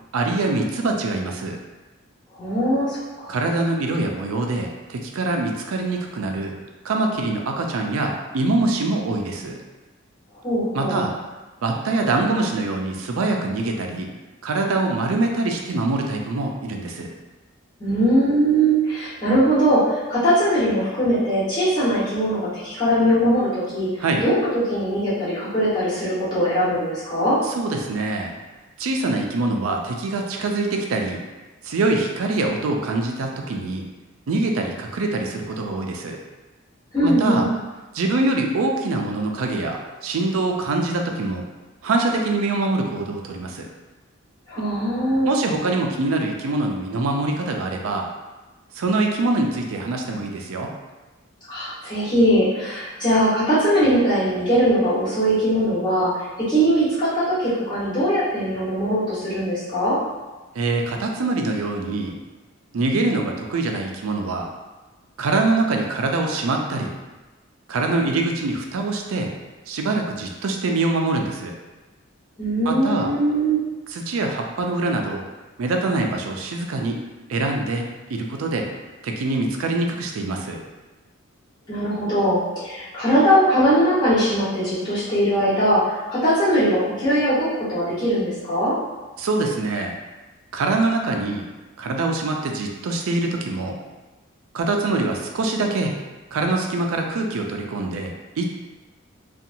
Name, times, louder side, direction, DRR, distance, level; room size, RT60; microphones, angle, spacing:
voice 1, 0.1-1.6 3.3-6.6 6.8-9.6 10.7-11.1 11.6-14.1 14.4-17.1 24.0-24.2 27.5-28.3 28.8-31.2 31.6-33.9 34.3-36.2 37.0-37.4 37.9-41.5 41.8-43.7 44.6-44.7 45.2-48.1 48.7-50.7 60.5-62.2 62.7-64.5 65.2-66.9 67.7-69.3 69.7-71.6 72.7-73.1 73.9-75.2 75.6-77.0 77.3-78.7 79.0-80.6 89.2-89.9 90.5-91.5 91.8-93.8 94.5-96.0 96.3-98.5, right 2 dB, 85° right, 2 dB, 0.4 m, -24 dB
voice 2, 2.4-3.3 10.4-11.0 17.8-23.9 24.2-27.4 36.9-37.5 44.5-45.3 51.5-60.0 72.4-73.6 81.7-88.7, equal, 20° left, -13 dB, 1.2 m, -20 dB
2.7 x 2.3 x 2.6 m, 1.2 s
head